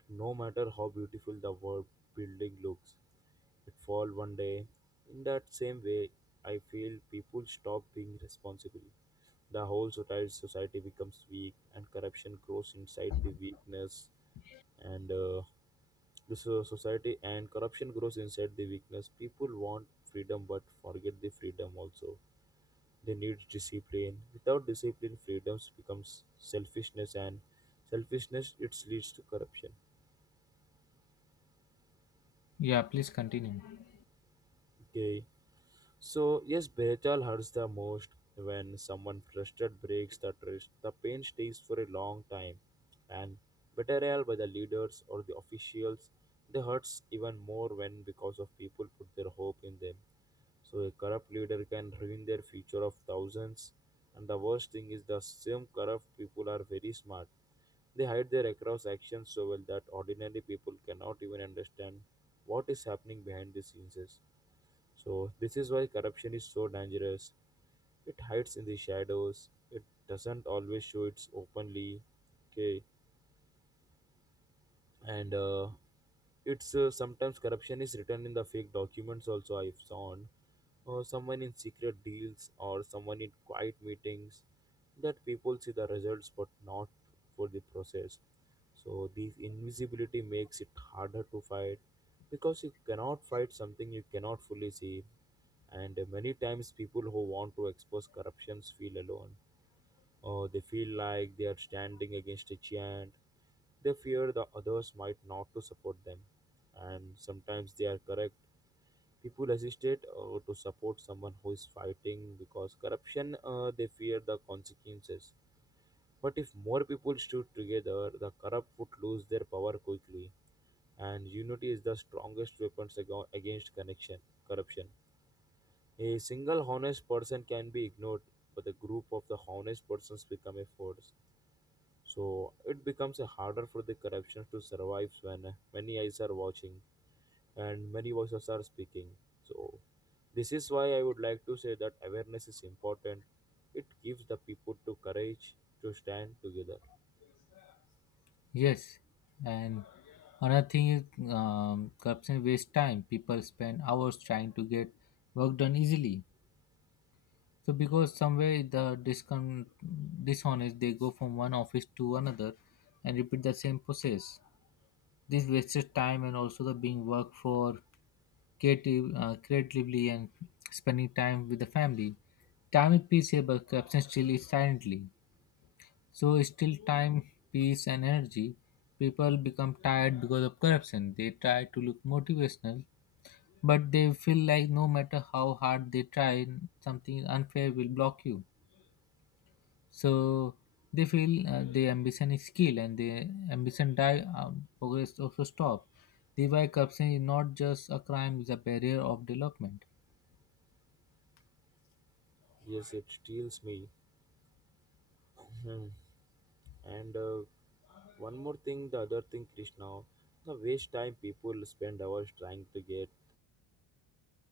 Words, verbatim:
No matter how beautiful the world building looks, it fall one day. In that same way, I feel people stop being responsible. The whole society society becomes weak, and corruption grows inside the weakness. And uh, this uh, society and corruption grows inside the weakness. People want freedom, but forget the freedom also. They need discipline. Without discipline, freedom becomes selfishness, and selfishness it leads to corruption. Yeah, please continue. Okay. So yes, betrayal hurts the most when someone trusted breaks the trust. The pain stays for a long time, and betrayal by the leaders or the officials, they hurts even more when because of people put their hope in them. So a corrupt leader can ruin their future of thousands. And the worst thing is the same corrupt people are very smart. They hide their across actions so well that ordinary people cannot even understand what is happening behind the scenes. So this is why corruption is so dangerous. It hides in the shadows. It doesn't always show it openly. Okay, and uh, it's uh, sometimes corruption is written in the fake documents. Also, I've seen uh, someone in secret deals or someone in quiet meetings that people see the results but not for the process. So this invisibility makes it harder to fight because you cannot fight something you cannot fully see. And uh, many times people who want to expose corruptions feel alone, or they feel like they are standing against a giant. They fear the others might not to support them, and sometimes they are correct. People hesitate uh, to support someone who is fighting because corruption. Uh, they fear the consequences. But if more people stood together, the corrupt would lose their power quickly. And unity is the strongest weapon against connection corruption. A single honest person can be ignored, but the group of the honest persons become a force. So it becomes a harder for the corruption to survive when many eyes are watching and many voices are speaking. So this is why I would like to say that awareness is important. It gives the people to courage to stand together. Yes, and another thing is um, corruption waste time. People spend hours trying to get work done easily. So because somewhere the discon- dishonest, they go from one office to another and repeat the same process. This wastes time and also the being work for creative, uh, creatively and spending time with the family. Time is peace here, but corruption still is silently. So still time, peace and energy. People become tired because of corruption. They try to look motivational, but they feel like no matter how hard they try, something unfair will block you. So they feel uh, the ambition is skill and the ambition die, um, progress also stop. The why corruption is not just a crime; it's a barrier of development. Yes, it steals me. Hmm. And uh, one more thing, the other thing, Krishna, the waste time people spend hours trying to get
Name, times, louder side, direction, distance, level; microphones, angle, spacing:
voice 1, 0.1-1.9 2.2-2.8 3.9-4.7 5.1-6.1 6.4-8.9 9.5-14.1 14.8-15.5 16.3-19.9 20.1-22.2 23.0-27.4 27.9-29.7 34.9-35.3 36.0-38.1 38.4-42.6 43.1-43.4 43.8-46.0 46.5-48.9 49.2-50.0 50.7-53.7 54.1-57.3 58.0-62.0 62.5-64.2 65.1-67.3 68.2-69.8 70.1-72.0 72.6-72.8 75.0-75.8 76.5-80.3 80.9-84.4 85.0-86.9 87.4-88.2 88.9-91.8 92.4-95.0 95.7-99.3 100.2-103.1 103.8-106.2 106.7-108.3 109.2-115.3 116.2-120.3 121.0-124.2 124.5-124.9 126.0-128.2 128.7-131.0 132.1-136.8 137.6-139.1 139.5-139.7 140.3-143.2 143.7-145.5 145.8-146.8 202.6-203.9 205.4-205.9 206.8-207.5 208.2-210.0 210.4-213.1, right 2 dB, 10° right, 3.9 m, -38 dB
voice 2, 32.6-33.8 148.5-149.0 149.4-154.9 155.3-156.2 157.7-162.5 163.0-164.4 165.3-167.8 168.6-170.3 170.7-172.1 172.7-175.1 176.1-177.2 177.5-178.5 179.0-182.8 183.2-183.4 183.6-186.6 186.9-188.4 189.9-190.5 190.9-195.8 196.4-199.8, left 12 dB, 40° left, 1.7 m, -31 dB
cardioid pair, 165°, 47 cm